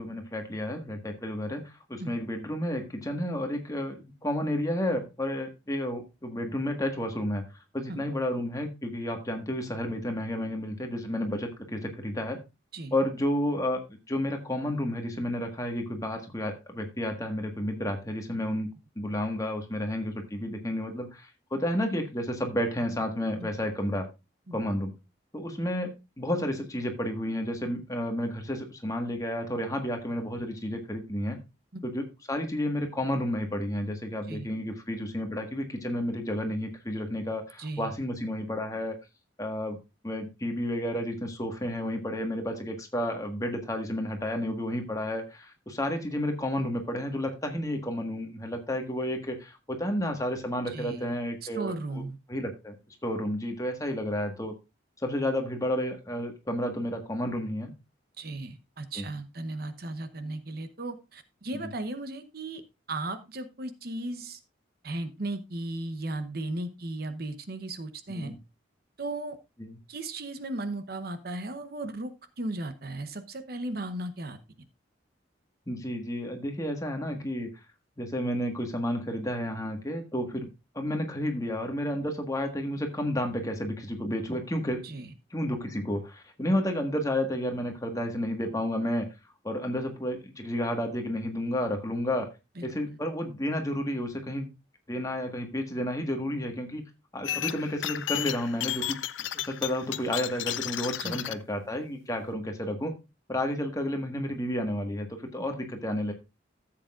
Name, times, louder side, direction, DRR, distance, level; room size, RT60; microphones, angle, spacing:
voice 1, 0.0-7.4 7.7-12.4 12.9-18.7 18.9-24.0 24.5-24.9 25.3-25.9 26.2-31.4 31.8-38.9 39.4-39.8 40.0-52.0 52.3-52.8 53.0-54.5 55.0-57.7 59.0-59.1 61.5-61.7 68.1-68.4 69.6-69.8 75.7-77.5 78.0-80.5 80.7-84.8 85.3-89.1 89.4-92.3 92.6-94.5 94.9-96.8 97.1-102.9 103.3-106.1, left 1 dB, 20° left, 4 dB, 1.6 m, -31 dB
voice 2, 37.6-37.9 50.7-51.2 51.5-52.2 58.2-62.6 62.9-64.4 64.8-68.3 69.0-69.4 69.9-72.1 72.4-74.4 84.8-85.1 92.6-93.0 101.0-101.2, right 2 dB, 55° right, 10 dB, 0.9 m, -36 dB
sound 1, 97.2-101.3, left 12 dB, 80° left, 0.4 m, -33 dB
14.0 x 7.7 x 2.5 m, 0.25 s
head